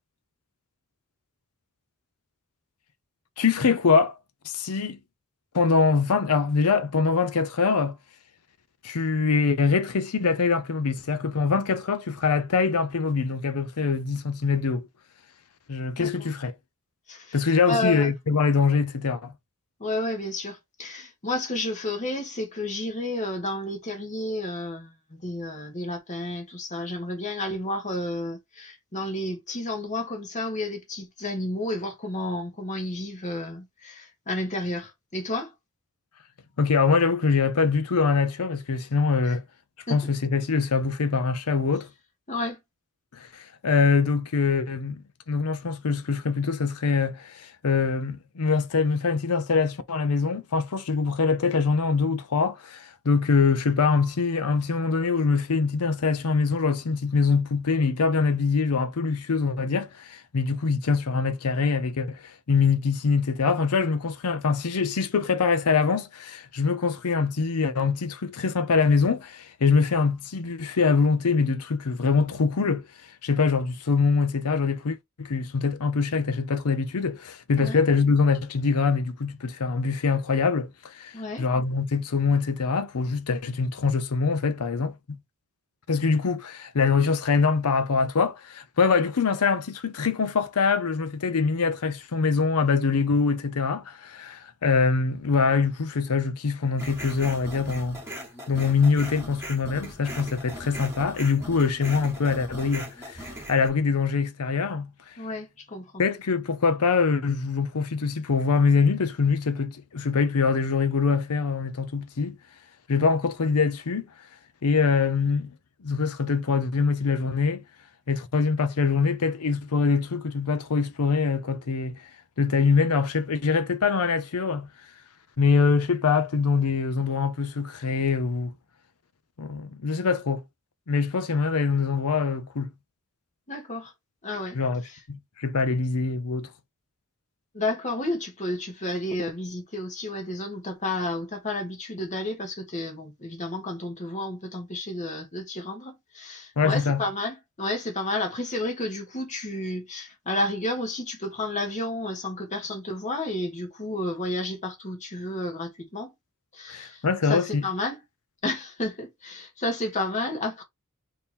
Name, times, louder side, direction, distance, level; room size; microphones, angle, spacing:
voice 1, 3.4-4.2 4.4-5.0 5.5-8.0 8.8-14.9 15.7-16.5 17.3-19.3 36.6-39.4 39.9-41.9 43.1-45.0 45.3-72.9 73.2-85.2 85.9-98.0 98.5-104.9 106.0-112.4 112.9-114.1 114.6-115.5 115.8-117.6 118.1-122.0 122.4-124.7 125.4-128.5 129.4-130.4 130.9-132.7 134.5-134.8 135.1-136.5 146.6-147.0 156.7-157.6, left 5 dB, 90° left, 0.6 m, -24 dB
voice 2, 16.0-16.3 17.1-18.1 19.8-35.5 39.2-39.4 39.9-40.0 42.3-42.6 77.6-77.8 81.1-81.4 105.2-106.0 133.5-133.9 134.2-134.6 134.9-135.0 137.5-156.1 156.5-158.0 158.4-160.6, left 1 dB, 35° left, 1.2 m, -31 dB
sound 1, 96.8-103.7, equal, 10° right, 1.4 m, -39 dB
3.5 x 2.9 x 4.1 m
head